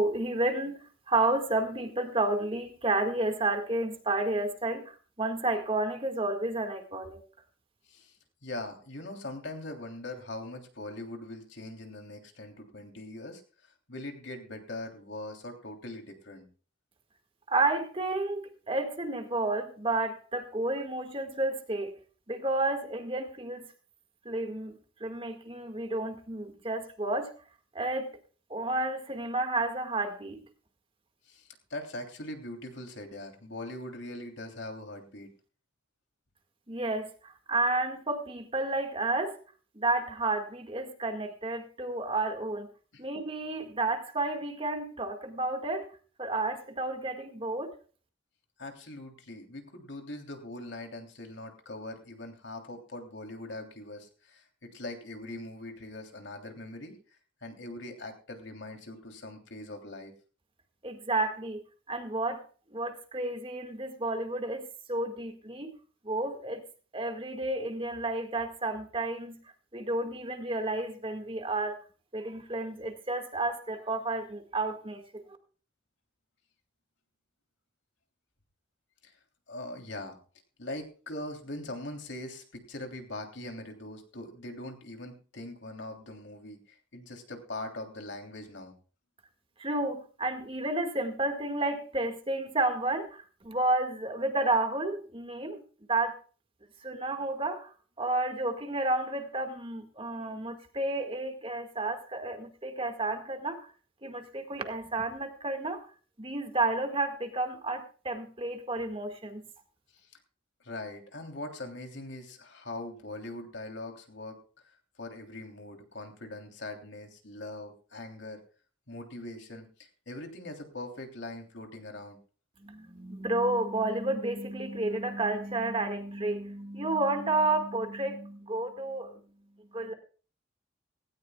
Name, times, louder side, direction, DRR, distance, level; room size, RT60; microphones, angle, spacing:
voice 1, 0.0-7.2 17.5-21.9 22.3-23.7 24.3-27.3 27.8-28.1 28.5-30.4 36.7-39.4 39.8-42.7 43.0-45.9 46.2-47.8 60.8-61.6 61.9-62.4 62.7-65.7 66.0-66.6 66.9-69.4 69.7-71.8 72.1-75.2 89.6-95.6 95.9-96.2 96.8-103.7 104.0-105.8 106.2-109.4 122.6-129.2 129.7-129.9, right 2 dB, 25° right, 5 dB, 1.9 m, -31 dB
voice 2, 8.4-13.4 13.9-16.5 31.3-35.3 42.9-43.0 48.6-57.0 57.4-60.1 79.0-79.1 79.5-80.2 80.6-88.7 109.9-110.1 110.6-114.4 115.0-118.4 118.9-119.7 120.1-122.2, left 1 dB, 65° left, 4 dB, 3.3 m, -41 dB
18.0 x 17.5 x 2.4 m, 0.40 s
head